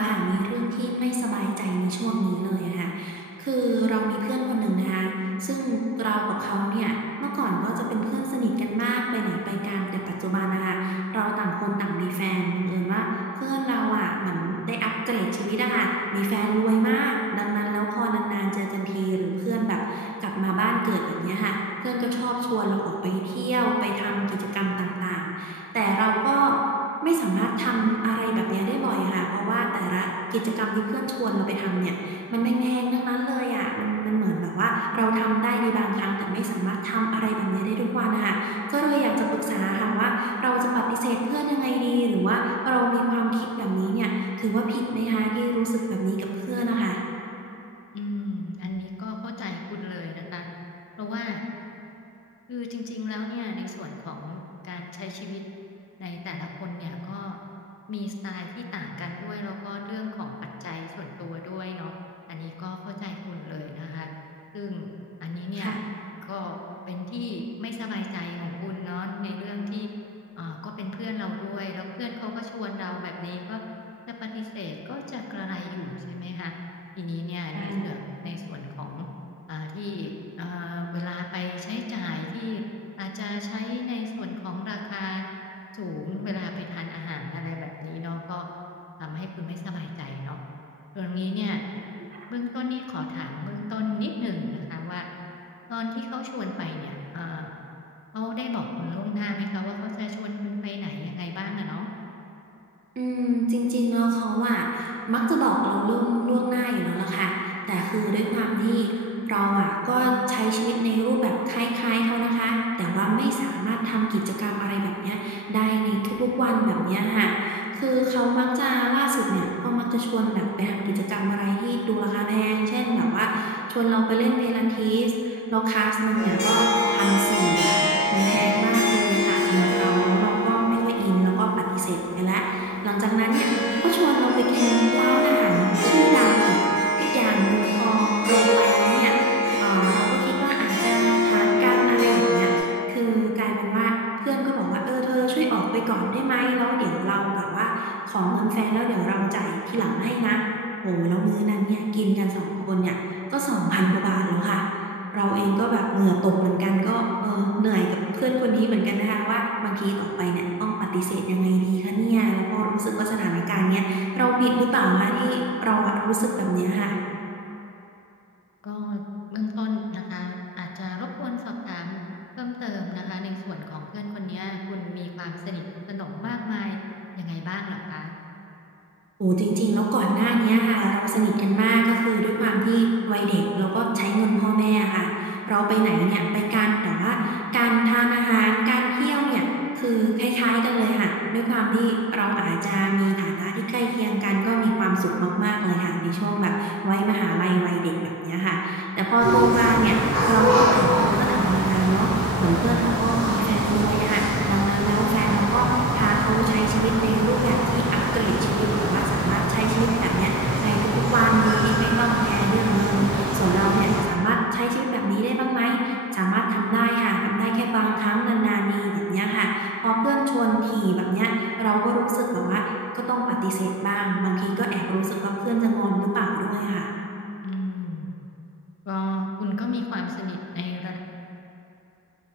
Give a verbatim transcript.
อ่ามีเรื่องที่ไม่สบายใจในช่วงนี้เลยอะค่ะคือเรามีเพื่อนคนหนึ่งนะคะซึ่งเรากับเขาเนี่ยเมื่อก่อนก็จะเป็นเพื่อนสนิทกันมากไปไหนไปกันแต่ปัจจุบันน่ะค่ะเราต่างคนต่างมีแฟนบังเอิญว่าเพื่อนเราอะเหมือนได้อัปเกรดชีวิตอะค่ะมีแฟนรวยมากดังนั้นแล้วพอนานๆเจอกันทีหรือเพื่อนแบบกลับมาบ้านเกิดแบบเนี้ยค่ะเพื่อนก็ชอบชวนเราออกไปเที่ยวไปทำกิจกรรมต่างๆแต่เราก็ไม่สามารถทำอะไรแบบเนี้ยได้บ่อยอะค่ะเพราะว่าแต่ละกิจกรรมที่เพื่อนชวนเราไปทำเนี่ยมันแพงๆทั้งนั้นเลยอะมันมันเหมือนแบบว่าเราทำได้ในบางครั้งแต่ไม่สามารถทำอะไรแบบเนี้ยได้ทุกวันน่ะค่ะก็เลยอยากจะปรึกษาค่ะว่าเราจะปฏิเสธเพื่อนยังไงดีหรือว่าเรามีความคิดแบบนี้เนี่ยถือว่าผิดไหมคะที่รู้สึกแบบนี้กับเพื่อนน่ะค่ะอืมอันนี้ก็เข้าใจคุณเลยนะคะเพราะว่าคือจริงๆแล้วเนี่ยในส่วนของการใช้ชีวิตในแต่ละคนเนี่ยก็มีสไตล์ที่ต่างกันด้วยแล้วก็เรื่องของปัจจัยส่วนตัวด้วยเนาะอันนี้ก็เข้าใจคุณเลยนะคะซึ่งอันนี้เนี่ยค่ะก็เป็นที่ไม่สบายใจของคุณเนาะในเรื่องที่อ่าก็เป็นเพื่อนเราด้วยแล้วเพื่อนเขาก็ชวนเราแบบนี้ก็จะปฏิเสธก็จะกระไรอยู่ใช่ไหมคะทีนี้เนี่ยในเส่วนในส่วนของ อ่าที่อ่าเวลาไปใช้จ่ายที่อาจจะใช้ในส่วนของราคาสูงเวลาไปทานอาหารอะไรแบบนี้เนาะก็ทำให้คุณไม่สบายใจเนาะตรงนี้เนี่ยเบื้องต้นนี่ขอถามเบื้องต้นนิดหนึ่งนะคะว่าตอนที่เขาชวนไปเนี่ยอ่าเขาได้บอกคุณล่วงหน้าไหมคะว่าเขาจะชวนคุณไปไหนยังไงบ้างอะเนาะอืมจริงๆแล้วเขาอะมักจะบอกเราล่วงล่วงหน้าอยู่แล้วล่ะค่ะแต่คือด้วยความที่เราอะก็ใช้ชีวิตในรูปแบบคล้ายๆเขานะคะแต่ว่าไม่สามารถทำกิจกรรมอะไรแบบเนี้ยได้ในทุกๆวันแบบเนี้ยค่ะคือเขามักจะล่าสุดเนี่ยก็มักจะชวนแบบไปทำกิจกรรมอะไรที่ดูราคาแพงเช่นแบบว่าชวนเราไปเล่น Pilates แล้วคลาสหนึ่งเนี่ยก็หนึ่งพันสี่ร้อยค่ะมันแพงมากเลยค่ะสำหรับเราแล้วเราก็ไม่ค่อยอินแล้วก็ปฏิเสธไปแล้วหลังจากนั้นเนี่ยก็ชวนเราไปกินร้านอาหารชื่อดังอีกอีกอย่างหนึ่งพอเราไปแล้วเนี่ยเอ่อเราก็คิดว่าอาจจะหารกันอะไรอย่างเงี้ยคือกลายเป็นว่าเพื่อนก็บอกว่าเออเธอช่วยออกไปก่อนได้ไหมแล้วเดี๋ยวเราแบบว่าขอเงินแฟนแล้วเดี๋ยวเราจ่ายทีหลังให้นะโอ้โฮแล้วมื้อนั้นเนี่ยกินกันสองคนเนี่ยก็สองพันกว่าบาทแล้วค่ะเราเองก็แบบเหงื่อตกเหมือนกันก็เออเหนื่อยกับเพื่อนคนนี้เหมือนกันนะคะว่าบางทีต่อไปเนี่ยต้องปฏิเสธยังไงดีคะเนี่ยแล้วก็รู้สึกว่าสถานการณ์เนี้ยเราผิดหรือเปล่าคะที่เราอะรู้สึกแบบเนี้ยค่ะก็เบื้องต้นนะคะอาจจะรบกวนสอบถามเพิ่มเติมนะคะในส่วนของเพื่อนคนเนี้ยคุณมีความสนิทสนมมากมายยังไงบ้างเหรอคะโอ้จริงๆแล้วก่อนหน้าเนี้ยค่ะเราสนิทกันมากก็คือด้วยความที่วัยเด็กเราก็ใช้เงินพ่อแม่อะค่ะเราไปไหนเนี่ยไปกันแต่ว่าการทานอาหารการเที่ยวเนี่ยคือคล้ายๆกันเลยค่ะด้วยความที่เราอาจจะมีฐานะที่ใกล้เคียงกันก็มีความสุขมากๆเลยค่ะในช่วงแบบวัยมหาลัยวัยเด็กแบบเนี้ยค่ะแต่พอโตมาเนี่ยเราก็เติบโตก็ทำงานเนาะเหมือนเพื่อนเขาก็มีแฟนรวยอะค่ะดังนั้นแล้วแฟนเราก็พาเขาใช้ชีวิตในรูปแบบที่อัปเกรดชีวิตหรือว่าสามารถใช้ชีวิตแบบเนี้ยในทุกๆวันโดยที่ไม่ต้องแคร์เรื่องเงินส่วนเราเนี่ยสามารถใช้ชีวิตแบบนี้ได้บ้างไหมสามารถทำได้ค่ะทำได้แค่บางครั้งนานๆทีแบบเนี้ยค่ะพอเพื่อนชวนถี่แบบเนี้ยเราก็รู้สึกแบบว่าก็ต้องปฏิเสธบ้างบางทีก็แอบรู้สึกว่าเพื่อนจะงอนหรือเปล่าด้วยค่ะอืมก็คุณก็มีความสนิทในระ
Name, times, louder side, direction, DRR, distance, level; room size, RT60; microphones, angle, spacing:
voice 1, 0.0-5.1 5.4-13.1 13.4-21.6 21.8-26.6 27.0-47.0 65.6-65.8 77.5-77.8 92.1-92.3 103.0-127.7 128.1-133.5 133.8-136.6 137.0-139.2 139.6-144.0 144.2-150.4 150.8-153.0 153.3-154.6 155.1-167.0 179.2-197.9 198.2-202.1 202.4-226.9, right 2 dB, 40° right, 1 dB, 0.4 m, -24 dB
voice 2, 47.9-50.5 51.0-51.4 52.5-55.4 56.0-57.4 57.9-60.3 60.6-61.9 62.3-64.1 64.5-64.9 65.2-65.8 66.3-66.6 66.9-69.9 70.4-73.6 74.2-76.5 77.0-79.1 79.5-80.1 80.4-82.6 83.0-85.2 85.7-88.5 89.0-90.4 90.9-91.6 92.3-95.1 95.7-97.5 98.1-101.9 128.3-128.6 168.6-169.0 169.3-172.0 172.4-176.8 177.2-178.1 227.4-228.1 228.9-231.0, left 3 dB, 55° left, 3 dB, 0.3 m, -33 dB
Harp, 126.1-142.6, left 1 dB, 30° left, 0.8 m, -24 dB
sound 1, 199.2-214.0, equal, 80° right, 0.9 m, -24 dB
4.8 x 2.8 x 2.8 m, 2.9 s
head